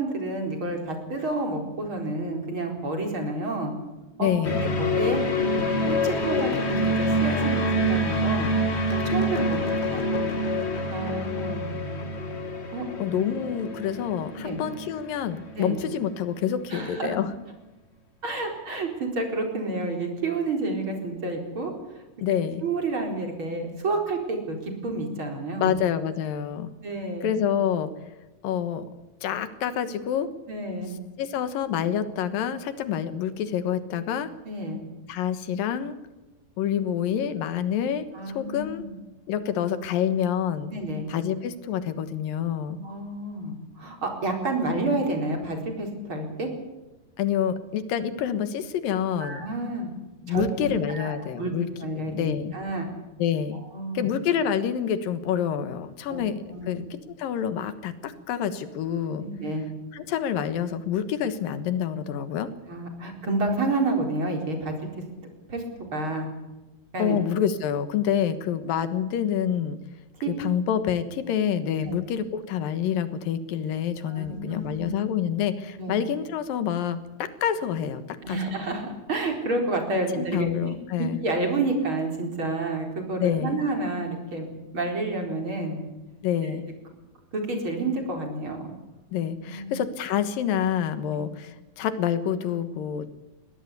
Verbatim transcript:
사람들은 이걸 다 뜯어 먹고서는 그냥 버리잖아요. 어 네. 근데 거기에 고춧가루가 이렇게 씨앗이 있었다는 거 처음 들어본 것 같아요. 어. 어 너무 그래서 한 네. 번 키우면 네. 멈추지 못하고 계속 키우게 돼요. 진짜 그렇겠네요. 이게 키우는 재미가 진짜 있고 이렇게 네. 식물이라는 게 이렇게 수확할 때 그 기쁨이 있잖아요. 맞아요, 맞아요. 네. 그래서 어 쫙 따 가지고 네. 씻어서 말렸다가 살짝 말려 물기 제거했다가 네. 다시랑 올리브 오일, 마늘, 아. 소금 이렇게 넣어서 갈면 네네. 바질 페스토가 되거든요. 어. 아 약간 말려야 되나요? 바질 페스토 할 때? 아니요. 일단 잎을 한번 씻으면 아. 물기를 절이니까 말려야 돼요, 물기를 물기. 말려야 네. 되니까. 네. 그 어. 물기를 말리는 게 좀 어려워요. 처음에 어. 그 키친타월로 막 다 닦아 가지고 네. 한참을 말려서 물기가 있으면 안 된다고 그러더라고요. 아 금방 상하나 보네요, 이게 바질 테스토 페스토가. 어 그러니까는 모르겠어요. 근데 그 만드는 그 팁? 방법에 팁에 네 네. 물기를 꼭 다 말리라고 돼 있길래 저는 그냥 말려서 하고 있는데 네. 말리기 힘들어서 막 닦아서 해요, 닦아서. 그럴 것 같아요. 진짜 이게 키친타월로. 잎이 예. 얇으니까 진짜 그거를 네. 하나하나 이렇게 말리려면은 네 네. 이제 그 그게 제일 힘들 것 같네요. 네. 그래서 잣이나 네. 뭐 잣 말고도 뭐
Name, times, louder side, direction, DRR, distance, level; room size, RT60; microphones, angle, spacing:
voice 1, 0.0-3.8 4.2-5.2 5.7-8.6 8.9-10.1 10.9-11.7 12.7-12.8 14.4-14.6 15.5-15.8 16.7-17.2 18.2-21.7 22.6-25.8 26.8-27.3 30.5-31.0 34.4-34.8 38.1-39.0 40.7-41.1 42.7-46.5 49.2-49.9 50.3-52.9 53.7-54.1 56.1-56.2 56.5-56.8 59.2-59.6 62.7-64.9 65.5-65.6 65.9-66.3 66.9-67.2 70.2-70.3 71.8-72.0 74.1-74.9 75.8-76.0 78.2-84.5 84.7-85.8 86.4-86.6 87.3-88.7 89.4-89.8, right 2 dB, 35° right, 3 dB, 4.8 m, -30 dB
voice 2, 4.2-4.6 13.0-17.3 22.2-22.6 25.6-26.7 27.2-27.9 28.4-28.9 29.2-30.3 31.2-34.3 35.1-36.0 36.6-38.8 39.3-40.7 41.1-42.8 47.2-49.4 50.2-51.7 52.0-52.5 53.2-53.6 53.9-59.3 59.9-62.5 67.0-69.8 70.3-78.6 80.1-81.2 83.2-83.6 86.2-86.6 89.1-93.1, left 9 dB, 85° left, 12 dB, 3.0 m, -27 dB
sound 1, 4.4-15.8, equal, 30° left, 1.2 m, -26 dB
22.0 x 18.5 x 8.4 m, 1.1 s
omnidirectional pair, 4.0 m